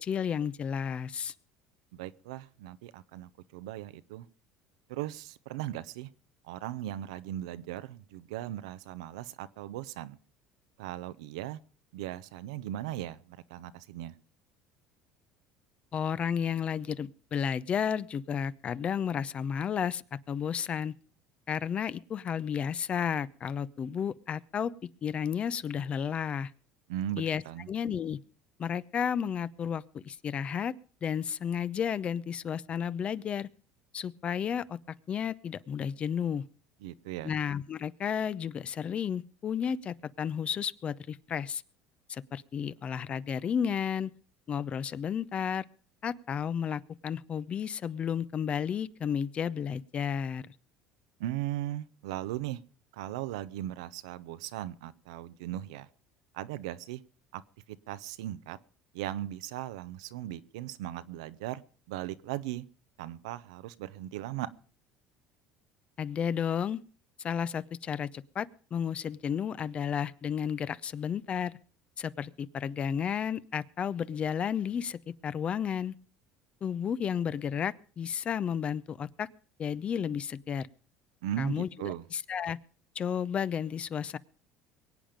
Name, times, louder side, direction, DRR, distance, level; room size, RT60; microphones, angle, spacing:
voice 1, 0.0-1.3 15.9-20.9 21.5-24.7 25.0-26.5 27.2-27.4 27.7-28.2 28.6-30.7 31.0-33.5 33.9-34.8 35.1-36.4 37.2-41.6 42.1-44.1 44.5-45.7 46.0-50.4 66.0-66.8 67.2-71.6 72.0-75.9 76.6-79.3 79.6-80.7 81.4-82.6 82.9-84.2, left 8 dB, 40° left, 18 dB, 0.7 m, -32 dB
voice 2, 2.0-4.3 4.9-6.1 6.4-10.2 10.8-11.6 11.9-14.1 26.9-27.7 36.8-37.3 51.2-52.6 52.9-55.9 56.3-57.0 57.3-57.4 57.7-58.6 58.9-61.6 61.9-62.6 63.0-64.5 81.2-82.0, right 13 dB, 85° right, 14 dB, 0.8 m, -38 dB
23.0 x 8.8 x 5.1 m, 0.41 s
supercardioid pair, 90°, 3 cm